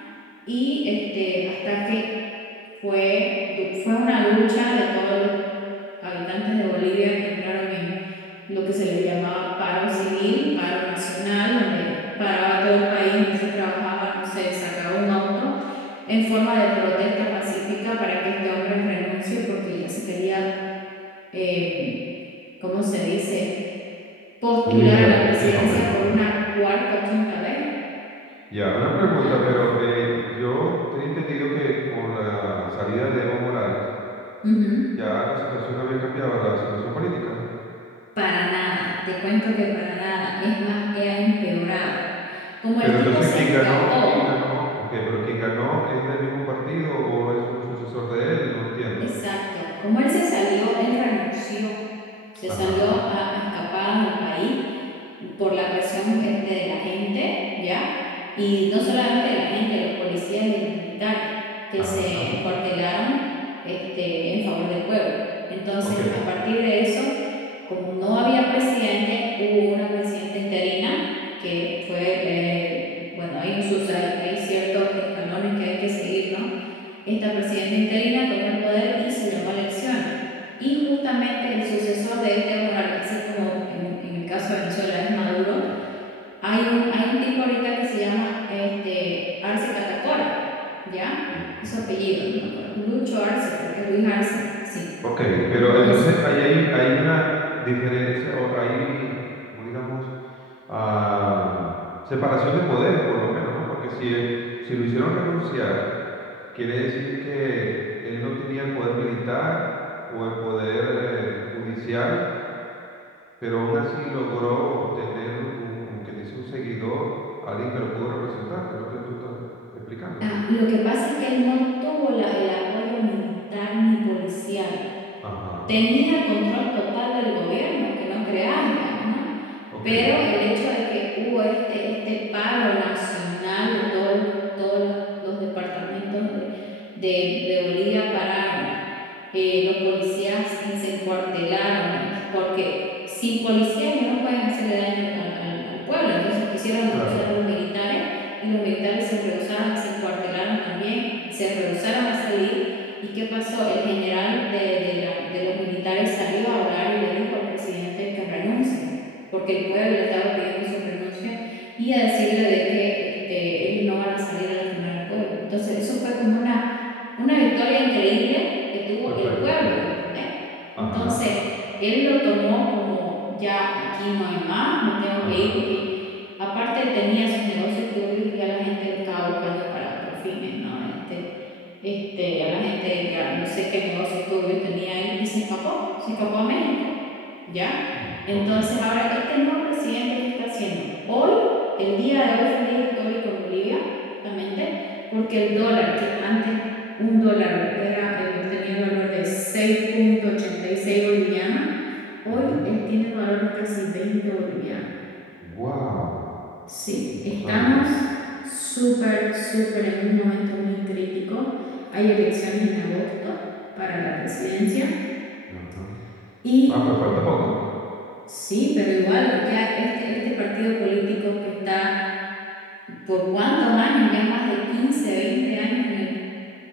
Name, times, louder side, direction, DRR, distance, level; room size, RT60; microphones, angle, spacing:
voice 1, 0.5-2.1 2.8-5.3 6.0-8.2 8.5-20.5 21.3-22.0 22.6-23.5 24.4-27.6 29.0-29.5 34.4-34.8 38.2-42.0 42.3-44.2 49.0-51.7 52.4-54.8 55.2-57.9 58.4-61.2 61.7-63.2 63.6-65.1 65.5-67.1 67.7-71.0 71.4-76.7 77.1-80.1 80.6-86.0 86.4-90.3 90.8-91.2 91.6-94.4 94.7-94.8 95.5-95.9 120.2-124.8 125.7-129.3 129.8-134.3 134.6-135.0 135.2-138.7 139.3-142.7 143.2-151.0 151.3-158.9 159.3-166.6 167.2-168.5 168.7-170.3 170.8-171.4 171.8-176.1 176.4-181.3 181.8-186.9 187.5-187.8 188.3-191.5 191.8-193.8 194.2-194.7 195.1-196.6 197.0-201.7 202.2-204.9 206.7-207.9 208.4-213.4 213.8-214.9 216.4-216.7 217.1-217.5 218.3-221.9 223.1-226.2, equal, 40° left, -8 dB, 1.4 m, -23 dB
voice 2, 24.7-25.1 25.4-26.2 28.5-33.8 35.0-37.4 42.8-49.0 52.5-52.9 61.8-62.3 65.8-66.2 91.3-91.5 95.0-99.2 99.5-100.1 100.7-101.8 102.1-104.3 104.6-105.8 106.5-107.7 108.0-109.6 110.1-112.2 113.4-117.1 117.4-119.4 119.7-120.3 125.2-125.7 129.7-130.2 146.9-147.2 169.1-169.4 169.6-169.7 170.8-171.2 175.2-175.6 187.9-188.7 202.3-202.6 205.4-206.2 207.4-207.8 215.5-216.0 216.7-217.5, right 1 dB, ahead, -9 dB, 1.1 m, -24 dB
10.0 x 3.9 x 2.8 m, 2.6 s
head